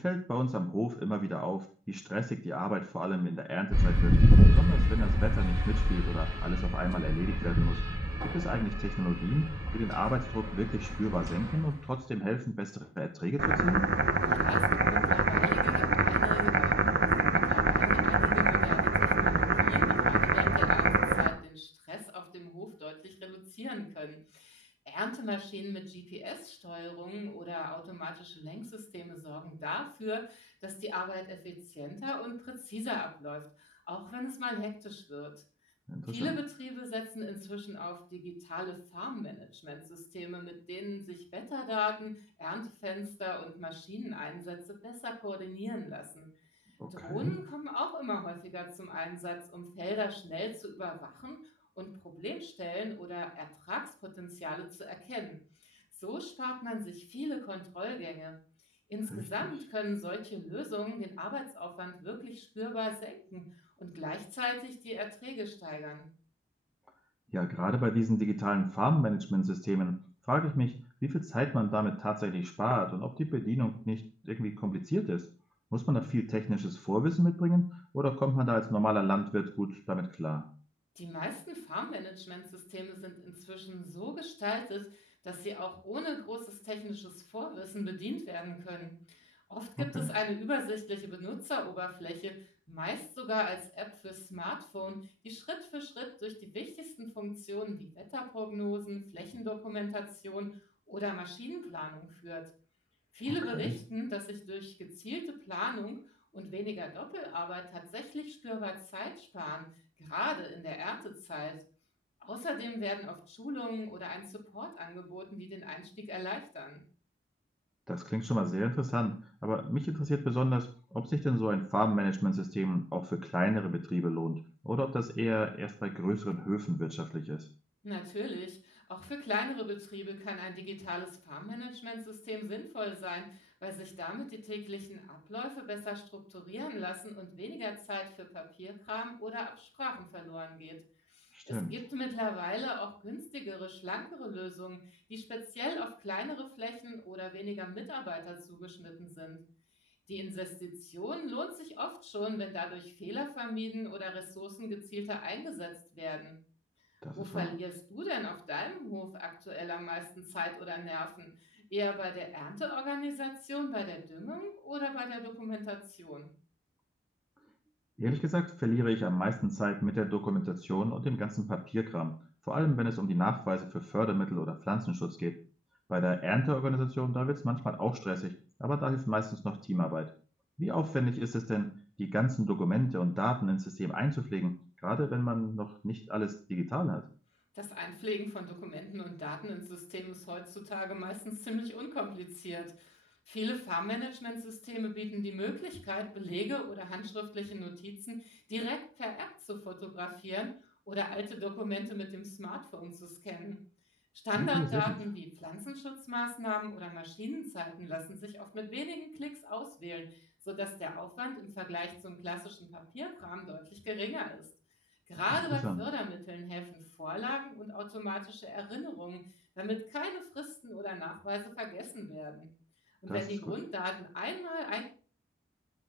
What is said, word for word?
fällt bei uns am Hof immer wieder auf, wie stressig die Arbeit vor allem in der Erntezeit wird, besonders wenn das Wetter nicht mitspielt oder alles auf einmal erledigt werden muss. Gibt es eigentlich Technologien, die den Arbeitsdruck wirklich spürbar senken und trotzdem helfen, bessere Erträge zu erzielen? Ja, es gibt mittlerweile einige, mittlerweile einige moderne Technologien, die während der Erntezeit den Stress auf dem Hof deutlich reduzieren können. Erntemaschinen mit G P S-Steuerung oder automatische Lenksysteme sorgen dafür, dass die Arbeit effizienter und präziser abläuft, auch wenn es mal hektisch wird. Viele Interessant. Betriebe setzen inzwischen auf digitale Farmmanagementsysteme, mit denen sich Wetterdaten, Erntefenster und Maschineneinsätze besser koordinieren lassen. Okay. Drohnen kommen auch immer häufiger zum Einsatz, um Felder schnell zu überwachen und Problemstellen oder Ertragspotenziale zu erkennen. So spart man sich viele Kontrollgänge. Insgesamt Richtig. können solche Lösungen den Arbeitsaufwand wirklich spürbar senken und gleichzeitig die Erträge steigern. Ja, gerade bei diesen digitalen Farmmanagementsystemen frage ich mich, wie viel Zeit man damit tatsächlich spart und ob die Bedienung nicht irgendwie kompliziert ist. Muss man da viel technisches Vorwissen mitbringen oder kommt man da als normaler Landwirt gut damit klar? Die meisten Farmmanagementsysteme sind inzwischen so gestaltet, dass sie auch ohne großes technisches Vorwissen bedient werden können. Oft gibt Okay, es eine übersichtliche Benutzeroberfläche, meist sogar als App für Smartphone, die Schritt für Schritt durch die wichtigsten Funktionen wie Wetterprognosen, Flächendokumentation oder Maschinenplanung führt. Viele okay. berichten, dass sich durch gezielte Planung und weniger Doppelarbeit tatsächlich spürbar Zeit sparen, gerade in der Erntezeit. Außerdem werden oft Schulungen oder ein Support angeboten, die den Einstieg erleichtern. Das klingt schon mal sehr interessant, aber mich interessiert besonders, ob sich denn so ein Farmmanagementsystem auch für kleinere Betriebe lohnt oder ob das eher erst bei größeren Höfen wirtschaftlich ist. Natürlich, auch für kleinere Betriebe kann ein digitales Farmmanagementsystem sinnvoll sein, weil sich damit die täglichen Abläufe besser strukturieren lassen und weniger Zeit für Papierkram oder Absprachen verloren geht. Es Stimmt. gibt mittlerweile auch günstigere, schlankere Lösungen, die speziell auf kleinere Flächen oder weniger Mitarbeiter zugeschnitten sind. Die Investition lohnt sich oft schon, wenn dadurch Fehler vermieden oder Ressourcen gezielter eingesetzt werden. Das Wo ist wahr. verlierst du denn auf deinem Hof aktuell am meisten Zeit oder Nerven? Eher bei der Ernteorganisation, bei der Düngung oder bei der Dokumentation? Ehrlich gesagt verliere ich am meisten Zeit mit der Dokumentation und dem ganzen Papierkram, vor allem wenn es um die Nachweise für Fördermittel oder Pflanzenschutz geht. Bei der Ernteorganisation, da wird es manchmal auch stressig, aber da hilft meistens noch Teamarbeit. Wie aufwendig ist es denn, die ganzen Dokumente und Daten ins System einzupflegen, gerade wenn man noch nicht alles digital hat? Das Einpflegen von Dokumenten und Daten ins System ist heutzutage meistens ziemlich unkompliziert. Viele Farmmanagementsysteme bieten die Möglichkeit, Belege oder handschriftliche Notizen direkt per App zu fotografieren oder alte Dokumente mit dem Smartphone zu scannen. Okay, sehr gut. Standarddaten wie Pflanzenschutzmaßnahmen oder Maschinenzeiten lassen sich oft mit wenigen Klicks auswählen, sodass der Aufwand im Vergleich zum klassischen Papierkram deutlich geringer ist. Gerade bei Interessant. Fördermitteln helfen Vorlagen und automatische Erinnerungen, damit keine Fristen oder Nachweise vergessen werden. Und wenn Das die ist gut. Grunddaten einmal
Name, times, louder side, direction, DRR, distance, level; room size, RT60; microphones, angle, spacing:
voice 1, 0.0-4.2 4.5-7.8 8.2-13.9 35.9-36.4 46.8-47.3 59.1-59.2 67.3-70.0 70.3-70.7 71.0-75.3 75.7-80.5 89.8-90.1 103.5-103.8 117.9-127.5 141.3-141.7 157.0-157.5 168.0-172.1 172.5-175.4 175.9-180.1 180.6-187.1 204.4-204.8 215.6-215.8 223.1-223.2, equal, ahead, 5 dB, 1.1 m, -32 dB
sound 1, 3.7-11.8, equal, 20° right, 2.4 m, -26 dB
sound 2, 13.4-21.3, right 3 dB, 60° right, 1.4 m, -26 dB
voice 2, 14.2-35.3 36.1-44.6 44.8-46.3 46.9-51.5 51.8-51.9 52.2-55.4 55.6-58.3 58.9-63.5 63.8-66.1 81.0-100.5 100.9-102.5 103.1-106.0 106.3-109.7 110.0-111.6 112.2-116.8 127.8-140.8 141.5-149.4 150.1-156.4 157.2-166.3 187.5-200.5 200.9-203.6 204.2-210.2 210.5-214.4 215.1-219.2 219.6-222.5 223.0-224.8, left 2 dB, 35° left, -1 dB, 4.3 m, -39 dB
14.0 x 9.9 x 4.0 m, 0.38 s
head